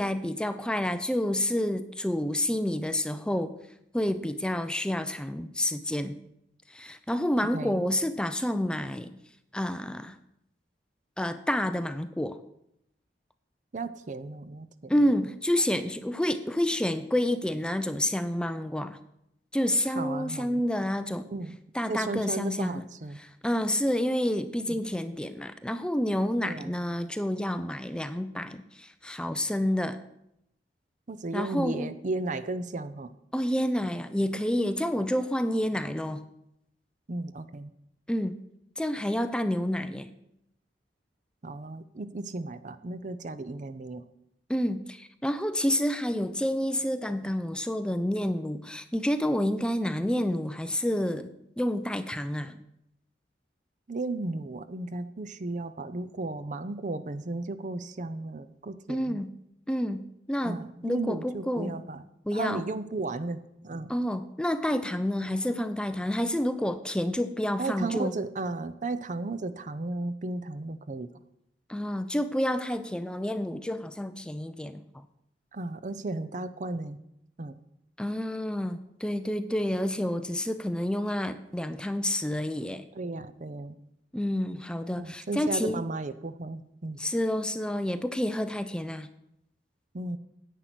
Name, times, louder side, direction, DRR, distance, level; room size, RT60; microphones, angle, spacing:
voice 1, 0.0-3.6 3.9-6.2 6.7-9.1 9.5-10.2 11.2-12.4 14.9-19.0 19.5-21.3 21.7-22.9 23.2-30.0 31.3-31.9 33.3-36.3 38.1-38.4 38.8-40.2 44.5-51.3 51.6-52.6 58.9-59.3 59.7-61.8 62.3-62.6 63.9-68.2 71.7-75.1 78.0-82.8 84.1-85.8 87.0-89.1, left 1 dB, 5° left, 10 dB, 0.5 m, -29 dB
voice 2, 7.5-7.8 13.7-15.0 19.9-20.6 21.3-21.6 21.9-23.2 24.6-24.8 26.4-26.7 31.1-33.1 37.1-37.7 41.4-44.0 53.9-59.2 60.4-62.0 62.3-63.4 63.6-63.9 67.6-71.1 75.5-77.0 77.4-77.5 82.9-83.8 85.0-87.0 89.9-90.2, right 2 dB, 45° right, 13 dB, 0.6 m, -34 dB
10.0 x 8.3 x 6.0 m, 0.79 s
head